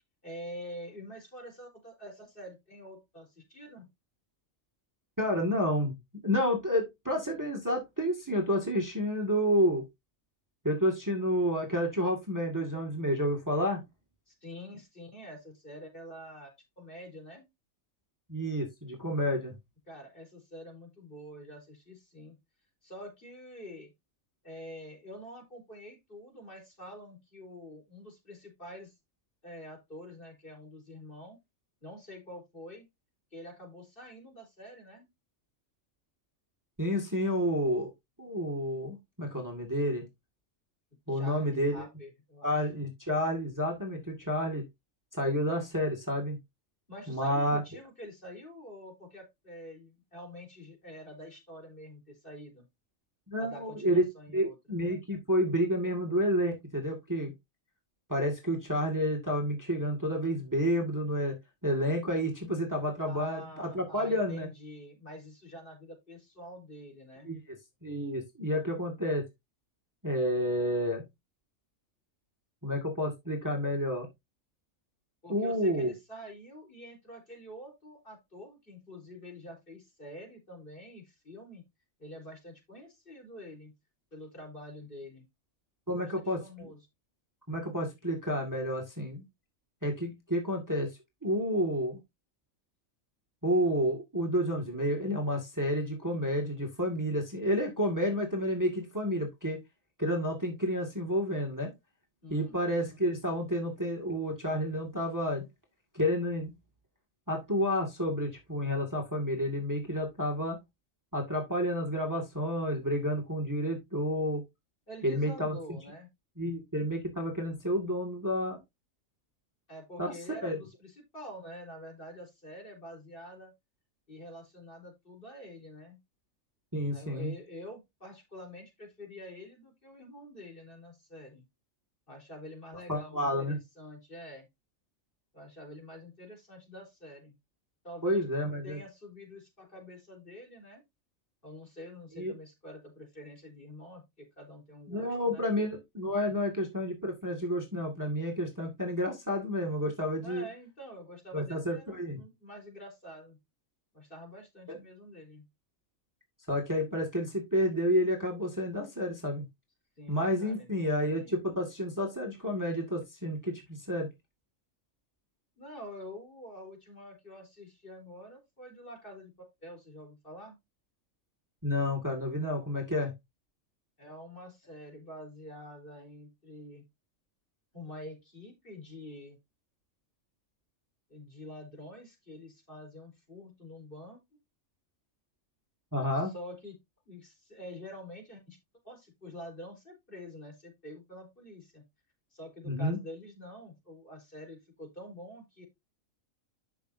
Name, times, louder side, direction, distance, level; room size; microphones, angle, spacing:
voice 1, 0.2-3.9 14.3-16.5 16.8-17.5 19.9-22.4 22.8-23.9 24.4-28.9 29.4-31.4 31.8-32.9 33.3-35.1 41.1-42.7 46.9-52.7 53.4-54.6 63.1-67.3 75.2-81.6 82.0-83.7 84.1-85.3 85.9-86.8 102.2-102.6 114.9-116.1 119.7-123.5 124.1-126.0 126.9-131.5 132.1-134.5 135.3-137.4 137.8-138.3 138.6-140.8 141.4-145.5 150.2-153.4 153.9-155.4 160.0-161.4 165.6-169.3 169.6-170.6 174.0-176.8 177.7-179.4 181.1-184.2 186.2-186.8 187.1-188.6 188.8-191.8 192.3-195.7, left 1 dB, 40° left, 4.3 m, -47 dB
voice 2, 5.2-6.0 6.2-9.8 10.6-13.8 18.3-19.5 36.8-37.9 38.2-40.0 41.1-41.8 42.4-44.6 45.1-46.4 47.1-47.6 53.3-54.0 54.3-57.3 58.1-61.4 61.6-64.5 67.3-67.4 67.8-69.2 70.0-71.0 72.6-74.1 75.3-75.9 85.9-86.7 87.5-89.2 89.8-90.9 91.2-92.0 93.4-99.6 100.0-101.7 102.3-105.4 105.9-106.5 107.3-110.6 111.1-114.4 115.0-115.6 116.4-118.6 120.0-120.1 120.4-120.6 126.7-127.3 132.9-133.6 138.0-138.8 142.2-142.3 144.9-150.5 151.3-152.2 156.5-159.4 160.1-164.1 171.6-173.1 185.9-186.3 192.6-193.0, equal, 15° right, 2.0 m, -30 dB
12.0 x 6.2 x 2.7 m
omnidirectional pair, 1.4 m